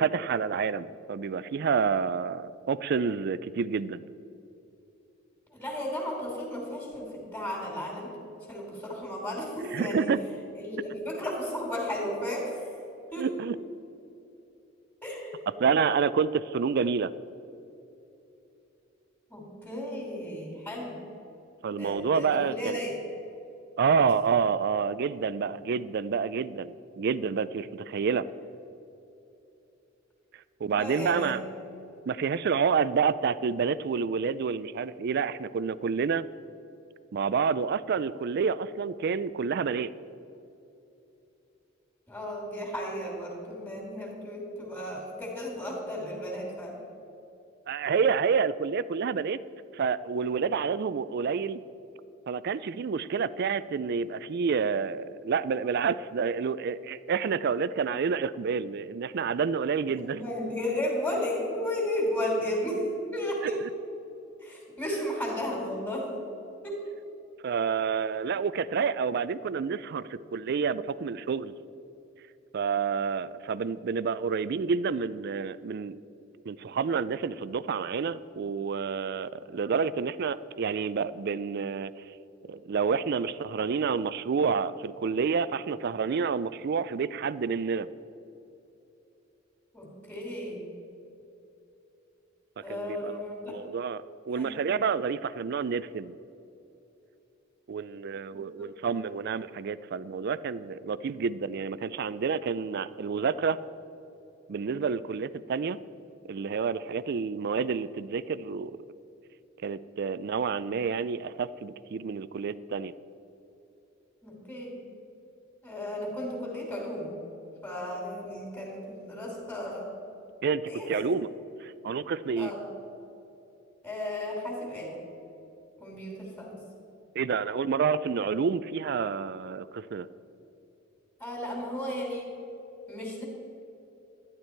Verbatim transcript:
فاتح على العالم، فبيبقى فيها اوبشنز كتير جدا. لا هي جامعة نصيب ما فيهاش ده على العالم عشان نبقى بصراحة مع بعض. يعني الفكرة في الصحبة الحلوة، فاهم؟ اصل انا انا كنت في فنون جميله، اوكي حلو. فالموضوع بقى كان اه اه اه جدا بقى جدا بقى جدا جدا بقى، انت مش متخيله. وبعدين بقى ما ما فيهاش العقد بقى بتاعت البنات والولاد والمش عارف ايه، لا احنا كنا كلنا مع بعض، واصلا الكليه اصلا كان كلها بنات. اه دي حقيقة برضه، لأنها بت- بتبقى كجذب أكتر للبنات فعلا. هي هي الكليه كلها بنات، ف والولاد عددهم قليل، فما كانش فيه المشكله بتاعت ان يبقى فيه آه، لا بال- بالعكس، ده ال- احنا كاولاد كان علينا اقبال ان احنا عددنا قليل جدا. اقبال ايه؟ وين اقبال يا ابني؟ مش محلها والله. فلا وكانت رايقه، وبعدين كنا بنسهر في الكليه بحكم الشغل، ف فبنبقى قريبين جدا من من من صحابنا الناس اللي في الدفعه معانا، ولدرجه ان احنا يعني ب- بن لو احنا مش سهرانين على المشروع في الكليه، فاحنا سهرانين على المشروع في بيت حد مننا. اوكي. فكان بيبقى أم، لا الموضوع، والمشاريع بقى ظريفه، احنا بنقعد نرسم ون... ونصمم ونعمل حاجات، فالموضوع كان لطيف جدا يعني. ما كانش عندنا، كان المذاكره بالنسبه للكليات التانيه اللي هو الحاجات المواد اللي بتتذاكر كانت نوعا ما يعني اخف بكتير من الكليات التانيه. اوكي. آه، انا كنت كلية علوم، ف يعني كانت الدراسة ايه انت كنت ايه بس. علوم؟ علوم قسم ايه؟ اه آه، حاسب آلي، كمبيوتر ساينس. ايه ده، انا اول مره اعرف ان علوم فيها القسم ده. اه لا، ما هو يعني مش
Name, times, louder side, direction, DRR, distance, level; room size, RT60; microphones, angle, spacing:
voice 1, 0.0-4.0 9.7-10.2 13.2-13.6 15.6-17.1 21.6-22.8 23.8-28.2 30.6-31.4 32.1-36.3 37.1-39.9 47.7-49.4 49.7-51.6 52.3-60.3 63.4-63.5 67.4-71.5 72.5-76.0 76.5-82.1 82.5-87.9 92.7-93.2 93.5-96.2 97.7-103.6 104.5-105.8 106.3-108.8 109.6-112.9 120.4-121.3 121.6-122.5 127.2-130.1, right 6 dB, 55° right, 17 dB, 0.4 m, -28 dB
voice 2, 5.5-8.2 8.5-10.1 10.6-12.6 13.1-13.3 15.0-15.4 19.3-20.9 21.7-23.0 30.6-31.4 42.1-46.8 59.8-62.8 63.1-63.6 64.4-66.1 66.6-66.8 89.7-90.6 92.6-93.6 94.3-94.5 98.5-98.7 114.2-114.8 115.6-117.1 117.6-119.9 120.6-121.0 122.4-122.6 123.8-125.0 125.8-126.6 131.2-132.3 132.9-133.2, left 1 dB, 10° left, -2 dB, 2.8 m, -34 dB
11.5 x 11.5 x 4.5 m, 2.9 s
head